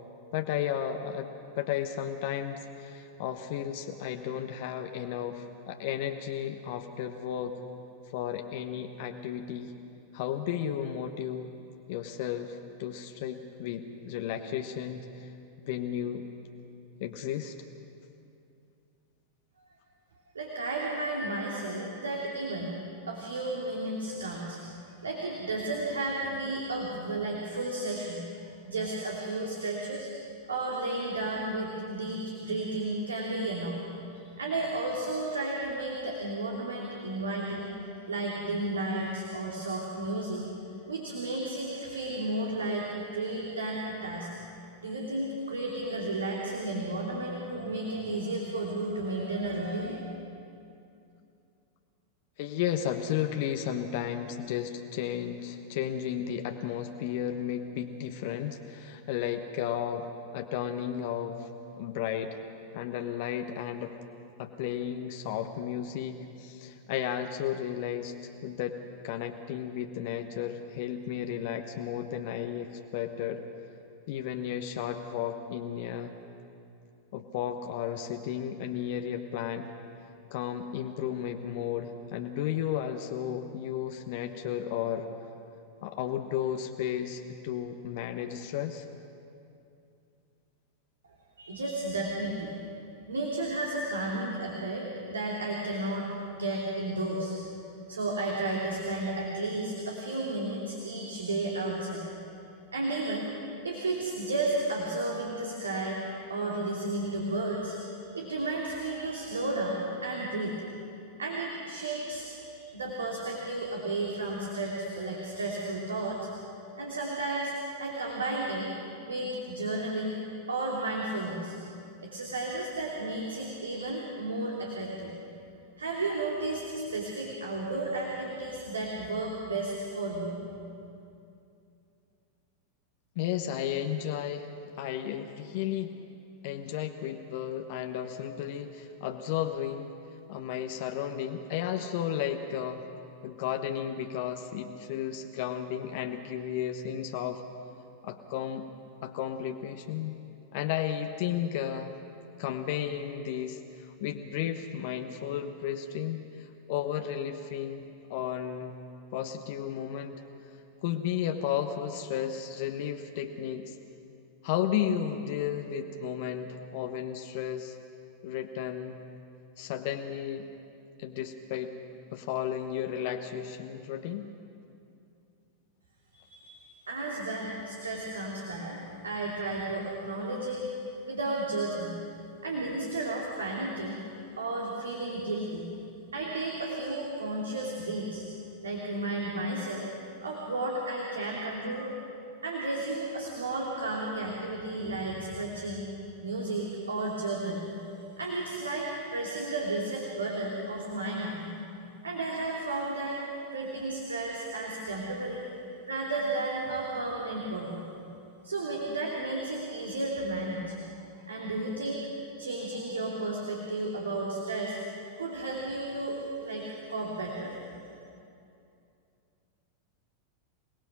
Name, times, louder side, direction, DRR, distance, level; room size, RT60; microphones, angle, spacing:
voice 1, 0.3-1.3 1.6-7.5 8.1-9.7 10.1-11.5 11.9-15.3 15.6-16.3 17.0-17.5 52.4-61.5 61.8-62.4 62.7-63.9 64.4-68.2 68.4-68.8 69.0-73.4 74.1-76.2 77.1-79.7 80.3-85.1 85.8-88.8 133.1-135.9 136.4-139.9 140.3-142.8 143.2-147.4 148.0-148.7 149.0-150.2 150.5-151.9 152.4-158.7 159.1-160.2 160.8-163.8 164.4-167.8 168.2-169.0 169.6-170.5 171.0-171.8 172.1-174.3, left 10 dB, 50° left, 5 dB, 1.1 m, -33 dB
voice 2, 20.3-22.7 23.1-24.6 25.0-28.3 28.7-30.1 30.5-33.8 34.1-37.7 38.1-40.5 40.9-44.3 44.8-50.0 91.4-92.5 93.1-97.4 97.9-102.0 102.7-103.3 103.6-107.8 108.1-110.6 111.2-116.3 116.8-117.5 117.8-118.7 119.1-120.2 120.5-121.6 122.0-125.1 125.8-130.4 176.1-176.5 176.9-180.7 181.1-182.0 182.4-184.0 184.4-185.7 186.1-188.2 188.6-189.9 190.2-191.9 192.4-195.9 196.2-197.6 198.2-201.5 202.0-203.2 203.5-205.4 205.9-207.9 208.4-210.8 211.3-212.1 212.4-214.8 215.2-217.6, right 2 dB, 70° right, -2 dB, 2.6 m, -33 dB
27.0 x 18.5 x 6.0 m, 2.6 s
figure-of-eight pair, 90°, 0 cm